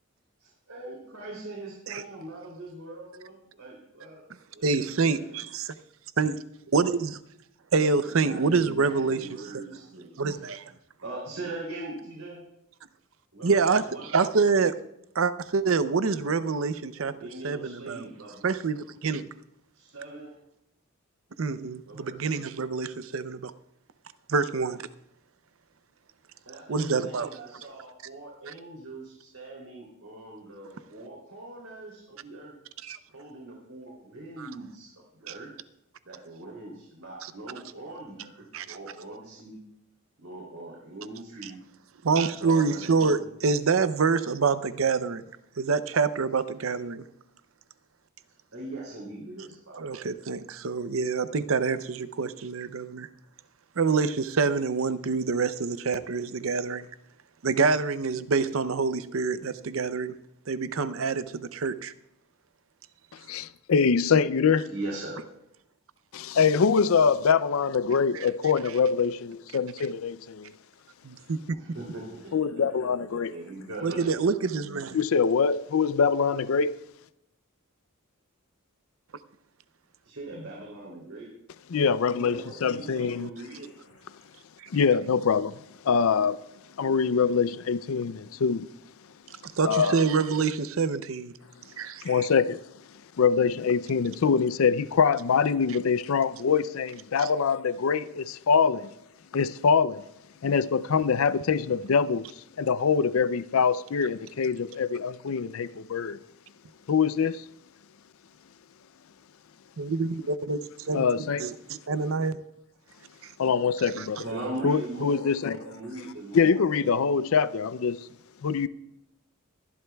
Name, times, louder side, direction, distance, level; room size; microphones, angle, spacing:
voice 1, 0.4-4.2 4.5-5.3 8.0-10.5 11.0-12.4 13.3-14.1 17.0-18.5 19.7-20.4 21.9-22.3 26.4-32.5 33.1-35.5 36.0-39.6 40.2-41.6 42.1-43.3 48.5-50.0 64.6-65.2 71.5-72.3 72.8-74.0 80.0-81.3 82.1-83.7 114.2-117.0, right 2 dB, 85° right, 3.1 m, -41 dB
voice 2, 4.6-5.2 6.2-6.4 6.7-7.2 7.7-9.2 9.5-9.6 10.2-10.6 13.4-13.8 14.1-14.7 15.2-17.1 17.4-18.0 18.4-19.2 21.4-23.5 24.3-24.8 26.7-27.3 32.8-33.0 34.4-34.5 38.5-38.7 42.0-45.2 45.6-47.0 49.8-53.1 53.8-56.9 57.4-60.1 60.5-61.9 71.0-71.4 73.8-75.0 89.6-91.3 91.8-92.0 109.8-110.6 110.9-111.0 111.4-112.4, right 4 dB, 70° right, 0.6 m, -26 dB
voice 3, 63.3-64.7 66.1-70.5 72.3-73.3 74.9-76.7 81.7-83.3 84.7-85.6 85.8-86.4 86.8-88.7 89.6-90.1 92.0-92.6 93.2-98.9 99.3-100.0 100.4-102.3 102.6-106.2 106.9-107.4 110.9-111.4 113.4-114.2 114.6-115.6 116.3-118.1 118.4-118.7, left 6 dB, 80° left, 0.5 m, -24 dB
23.0 x 11.0 x 2.3 m
head